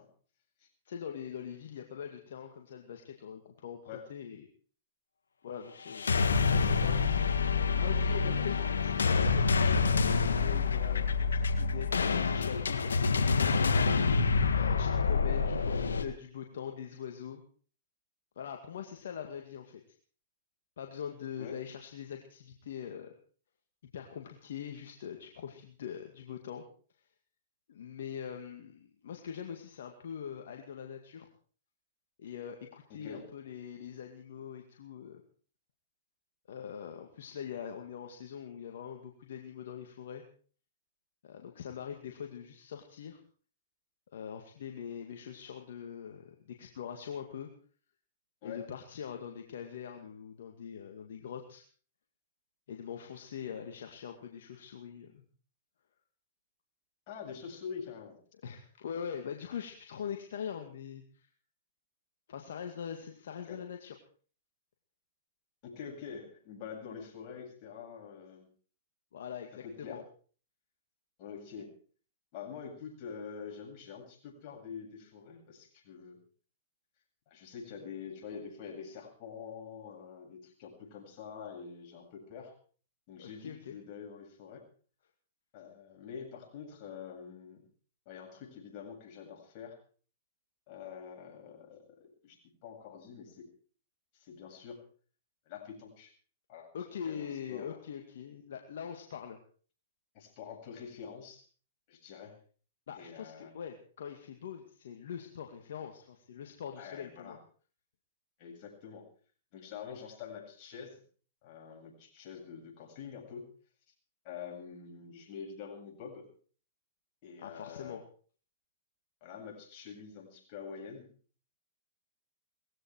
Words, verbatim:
Tu sais, dans les dans les villes, il y a pas mal de terrains comme ça de basket, heu, qu'on peut Ouais. emprunter et voilà, donc c'est c'est c'est assez sympa. Moi, je dis rester sur du mais avec une petite lunette, un petit chapeau, ça fait heu, tu te promènes, tu profites, heu, du beau temps, des oiseaux. Voilà, pour moi, c'est ça la vraie vie, en fait. Pas besoin de Ouais. d'aller chercher des activités, heu, hyper compliquées, juste, heu, tu profites de du beau temps. Mais, hem, moi, ce que j'aime aussi, c'est un peu, heu, aller dans la nature et heu, écouter un OK. peu les les animaux et tout, heu heu, en plus, là, il y a on est en saison où il y a vraiment beaucoup d'animaux dans les forêts, heu, donc ça m'arrive des fois de juste sortir, heu, enfiler mes mes chaussures de d'exploration un peu et de Ouais. partir dans des cavernes ou dans des, heu, dans des grottes et de m'enfoncer, aller chercher un peu des chauves-souris, heu Ah, des chauves-souris carrément. ouais, ouais, bah, du coup, je suis plus trop en extérieur, mais enfin, ça reste dans c'est ça reste dans la nature. OK, OK. Une balade dans les forêts et cetera, heu, Voilà, ça peut te plaire? exactement. OK. Bah, moi, écoute, heu, j'avoue que j'ai un petit peu peur des des forêts parce que, bah, je sais qu'il y a des tu vois, il y a des fois, il y a des serpents, heu, des trucs un peu comme ça et j'ai un peu peur. Donc OK, j'évite OK. d'aller dans les forêts. Heu, mais par contre, hem, bah, il y a un truc évidemment que j'adore faire, heu, que je t'ai pas encore dit, mais c'est c'est bien sûr la pétanque. Voilà, OK, qui est un OK, sport, OK. Là là, on se parle. un sport un peu référence, je dirais. Bah, je Et pense que heu, ouais, quand il fait beau, c'est le sport référence. Enfin, c'est le sport du ouais, soleil pour moi. voilà, exactement. Donc généralement, j'installe ma petite chaise, heu, ma petite chaise de de camping un peu. Hem, je mets évidemment mon bob et Ah, heu, forcément. voilà, ma petite chemise un petit peu hawaïenne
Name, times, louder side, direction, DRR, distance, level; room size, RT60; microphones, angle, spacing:
voice 1, 0.9-4.5 5.4-7.0 7.7-9.5 9.7-11.0 11.3-13.7 14.5-17.4 18.4-19.8 20.8-23.1 23.9-26.6 27.7-31.3 32.2-35.2 36.5-40.2 41.2-43.2 44.1-47.5 48.4-51.6 52.7-55.2 58.4-61.3 62.3-64.0 69.1-70.0 83.2-83.7 96.7-99.4 102.9-107.4 117.4-118.0, left 8 dB, 70° left, 4 dB, 2.1 m, -43 dB
sound 1, 5.9-16.0, left 5 dB, 85° left, 1.7 m, -27 dB
voice 2, 8.2-8.6 21.4-21.6 32.9-33.2 48.4-48.6 57.1-58.2 63.4-63.6 65.6-68.5 69.6-70.0 71.2-71.7 72.3-76.2 77.3-82.5 83.1-84.6 85.5-87.6 88.1-89.8 90.7-93.5 94.1-94.8 95.5-96.1 96.5-96.7 97.0-97.8 100.1-101.4 101.9-102.3 102.9-103.5 106.8-107.4 108.4-109.0 109.5-111.0 111.4-113.5 114.2-116.3 117.2-118.0 119.2-121.1, left 6 dB, 45° left, 0 dB, 7.9 m, -46 dB
19.5 x 15.5 x 4.7 m, 0.43 s
hypercardioid pair, 120°, 0 cm